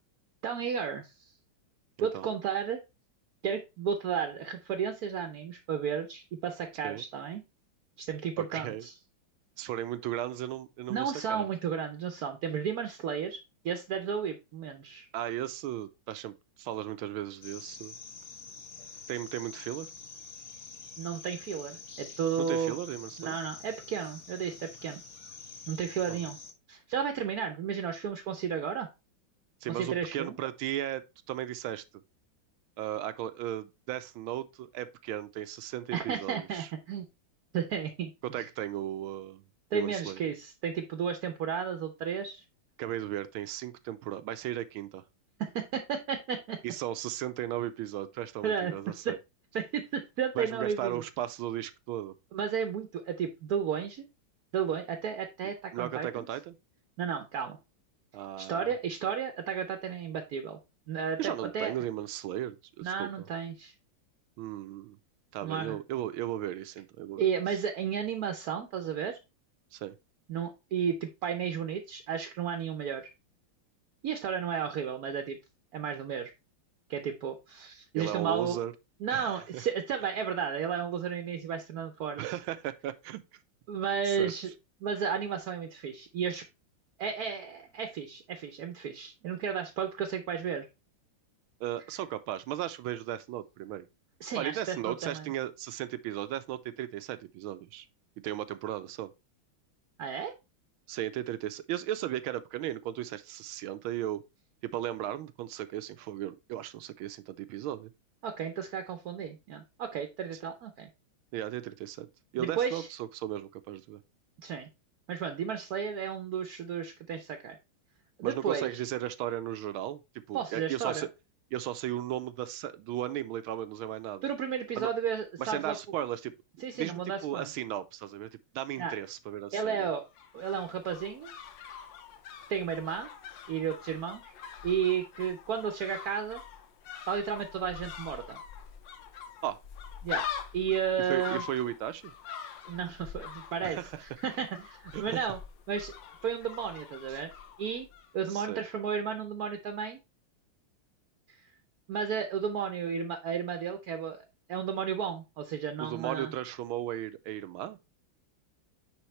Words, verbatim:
Então, Igor, vou-te Então, contar, quero, vou-te dar referências a animes para veres e para sacares sim. também. Isto é muito Ok. importante. Se forem muito grandes, eu não, eu não vou Não são sacar. muito grandes, não são. Temos Demon Slayer, e esse deves ouvir, pelo menos. Ah, esse, estás sempre, falas muitas vezes desse. Tem, tem muito filler? Não tem filler. É Não tem tudo. filler, Demon Slayer? Não, não. É pequeno. Eu disse, é pequeno. Não tem filler Oh. nenhum. Já vai terminar. Imagina, os filmes que vão sair agora. Sim, Vão mas sair o três pequeno filmes. para ti é, tu também disseste. ah, aquele, ah, Death Note é pequeno, tem sessenta episódios. Tem. Quanto é que tem o ah, Tem Demon menos que Slayer? isso. Tem tipo duas temporadas ou três. Acabei de ver, tem cinco temporadas. Vai sair a quinta. E são sessenta e nove episódios. Presta muito Espera, a sério. tem setenta e Vais-me nove gastar o episódios. espaço do disco todo. Mas é muito. É tipo, de longe. De longe. Até, até Attack on Melhor que Attack on Titan. Titan? Não, não, calma. Ah, História, história, Attack on Titan é imbatível. Na- eu já Até, não tenho até... Demon Slayer. Não, não Desculpa. tens. Hum, tá bem, Mano. eu, eu, vou, eu vou ver isso então. Eu vou ver E, isso. mas em animação, estás a ver? Sim. Não, e tipo painéis bonitos, acho que não há nenhum melhor. E a história não é horrível, mas é tipo, é mais do mesmo. Que é tipo, Ele existe é um uma. loser. Não, se- também, é verdade, ele é um loser no início e vai se tornando forte. Mas, Certo. mas a animação é muito fixe. E as, é, é, é fixe, é fixe, é muito fixe. Eu não quero dar spoiler porque eu sei que vais ver. Ah, sou capaz, mas acho que vejo Death Note primeiro. Sim, Olha, e acho que Death Death Note, Note disseste que também. tinha sessenta episódios. Death Note tem trinta e sete episódios. E tem uma temporada só. Ah, é? Sim, tem trinta e sete. Eu, eu sabia que era pequenino, quando tu disseste sessenta, e eu, tipo, a lembrar-me de quando saquei assim, fogo, eu, eu acho que não saquei assim tanto episódio. Ok, então se calhar confundi. Yeah. Ok, trinta e tal, ok. Yeah, tem trinta e sete. E o Death Note Depois, sou, sou mesmo capaz de ver. sim. Mas pronto, Demon Slayer é um dos, dos que tens de sacar. Mas não consegues Depois, dizer a história no geral? Tipo, posso dizer é a que eu só sei, história. eu só sei o nome da, se- do anime, literalmente, não sei mais Tu nada. no primeiro Mas, não, episódio vês- mas sem sabes dar logo. spoilers, tipo, Sim, sim, não diz-me vou dar tipo a spoiler. sinopse, estás a ver? Tipo, dá-me Ah, interesse para ver a ele série. é, o- ele é um rapazinho, tem uma irmã e outros irmãos, e que quando ele chega a casa, está literalmente toda a gente morta. Ah, Yeah. E, e foi, e uh, foi o Itachi? não, não foi- parece. Mas não, mas foi um demónio, estás a ver? E o demónio Sim. transformou a irmã num demónio também, mas é, o demónio, a irmã, a irmã dele, que é, bo- é um demónio bom, ou seja, O não. demónio uh, transformou a, ir- a irmã?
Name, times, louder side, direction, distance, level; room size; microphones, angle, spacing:
voice 1, 0.4-1.1 2.0-2.8 3.4-7.4 8.0-8.9 10.9-13.4 13.6-15.1 21.0-22.7 23.2-25.0 25.7-26.4 26.7-28.9 29.7-30.4 35.9-37.1 37.5-38.5 39.7-42.4 45.4-46.6 48.4-49.2 49.5-51.0 52.3-54.1 54.5-56.3 57.0-57.6 58.4-60.6 60.9-61.7 62.8-63.7 65.4-65.8 67.2-69.2 70.3-73.1 74.0-75.4 75.7-76.3 76.9-78.6 79.0-82.2 83.7-84.5 84.8-86.4 87.0-90.7 94.2-95.3 100.0-100.3 108.2-110.9 112.4-112.9 114.4-114.7 115.1-117.5 118.2-118.7 120.3-121.1 124.2-125.8 126.6-127.5 128.8-128.9 129.5-130.0 130.3-131.3 132.5-133.1 133.5-134.3 134.6-136.4 137.1-138.4 140.0-140.2 140.5-141.4 142.7-145.4 145.7-145.9 146.2-147.3 147.6-147.9 148.1-150.0 151.3-151.4 151.9-154.2 154.5-156.3, right 7 dB, 65° right, 1.0 m, -33 dB
voice 2, 8.4-8.9 9.6-11.5 15.1-17.9 19.1-19.9 22.4-23.4 26.1-26.2 29.6-31.8 32.8-36.7 38.2-39.4 39.7-40.2 42.8-45.0 46.6-49.2 50.4-52.1 55.7-56.5 58.1-58.7 61.2-63.3 64.4-65.0 65.3-67.2 69.7-70.0 77.9-78.7 79.1-79.6 82.2-83.4 84.1-84.3 91.6-93.9 94.4-97.9 98.2-99.1 100.9-104.2 104.6-107.9 111.3-112.1 112.3-114.0 118.2-120.0 120.3-121.1 121.5-124.3 124.8-124.9 125.4-126.3 126.7-128.3 128.5-129.9 139.4-139.6 141.1-142.1 143.6-144.0 144.9-145.2 147.1-147.2 148.3-148.6 155.8-157.8, right 13 dB, 90° right, 1.4 m, -36 dB
sound 1, 17.4-26.5, left 5 dB, 50° left, 1.5 m, -47 dB
sound 2, 130.0-148.1 148.4-148.5, left 8 dB, 70° left, 1.4 m, -44 dB
9.4 x 3.5 x 3.1 m
omnidirectional pair, 2.2 m